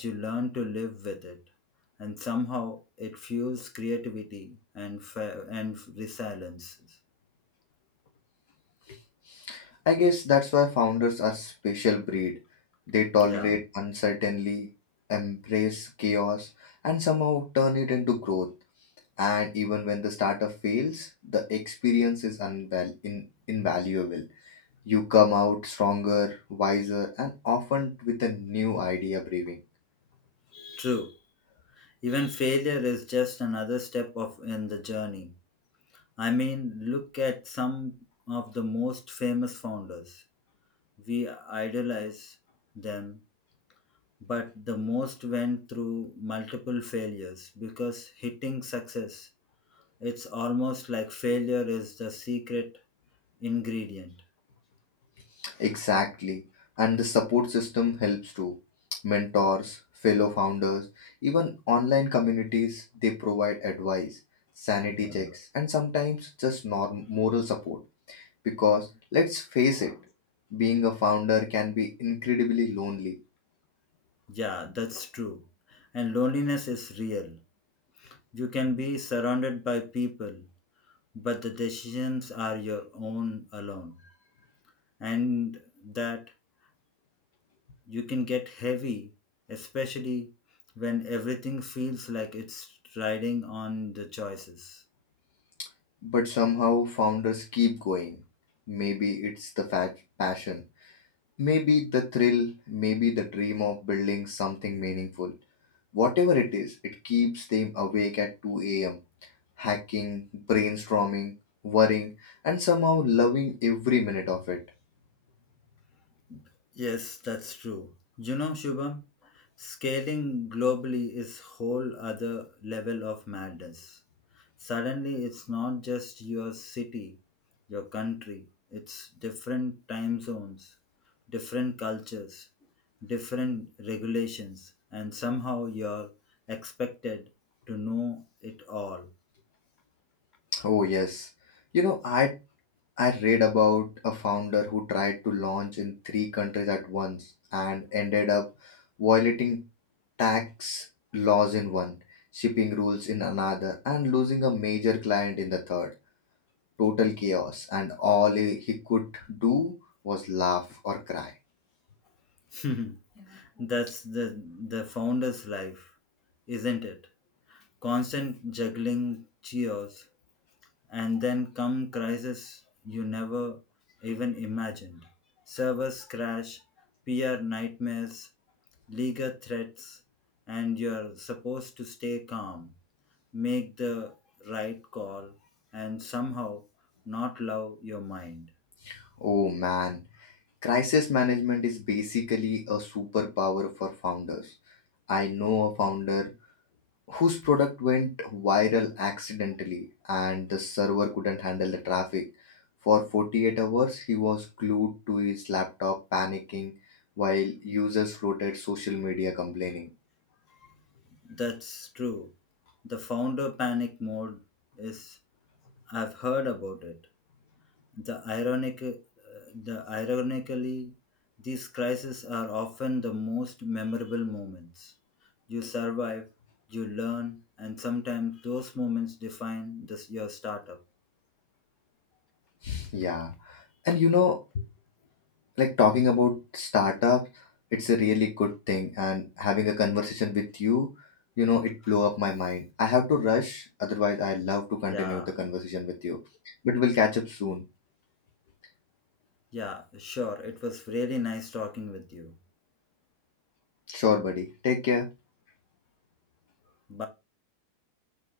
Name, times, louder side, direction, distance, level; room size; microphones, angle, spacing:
voice 1, 0.0-1.4 2.0-6.7 13.2-13.5 30.5-31.2 31.8-35.3 36.2-37.9 38.3-40.2 41.1-42.3 42.7-43.2 44.3-49.3 50.0-52.7 53.4-54.1 64.9-65.3 69.8-70.0 74.3-75.4 75.7-77.4 78.0-80.4 81.1-83.9 85.0-86.2 87.9-89.1 89.5-90.3 90.8-94.8 116.3-116.4 116.8-117.9 118.2-119.0 119.3-124.0 124.6-127.2 127.7-128.4 128.7-130.7 131.3-132.5 133.0-136.1 136.5-137.2 137.7-139.1 162.5-165.9 166.5-167.0 167.5-170.0 170.9-173.6 174.0-175.0 175.5-176.6 177.1-178.3 178.9-180.0 180.5-182.7 183.3-184.1 184.4-185.3 185.7-186.6 187.1-188.5 211.3-212.3 212.8-214.4 214.8-215.2 215.9-217.0 217.9-219.0 219.2-220.9 221.4-224.9 225.5-226.3 226.7-230.8 244.8-245.3 249.5-252.3 256.9-257.1, left 4 dB, 30° left, 1.5 m, -32 dB
voice 2, 9.3-12.3 12.9-14.7 15.1-18.5 19.2-24.6 24.9-29.6 55.4-56.4 56.8-58.5 59.0-64.2 64.6-67.8 68.1-69.9 70.5-73.1 96.0-98.2 98.7-99.9 100.2-100.6 101.4-105.3 105.9-106.7 107.0-109.0 109.6-111.3 111.6-114.6 140.5-141.3 141.7-142.3 143.0-149.6 150.2-150.8 151.1-151.9 152.3-155.9 156.8-159.7 160.0-161.3 188.8-190.0 190.6-194.5 195.1-196.3 197.1-202.2 202.8-206.7 207.2-209.9 232.6-234.4 235.6-237.4 237.7-240.9 241.4-246.2 246.6-247.6 253.9-255.1, left 6 dB, 50° left, 1.1 m, -27 dB
6.7 x 3.4 x 4.2 m
figure-of-eight pair, 90°, 0 cm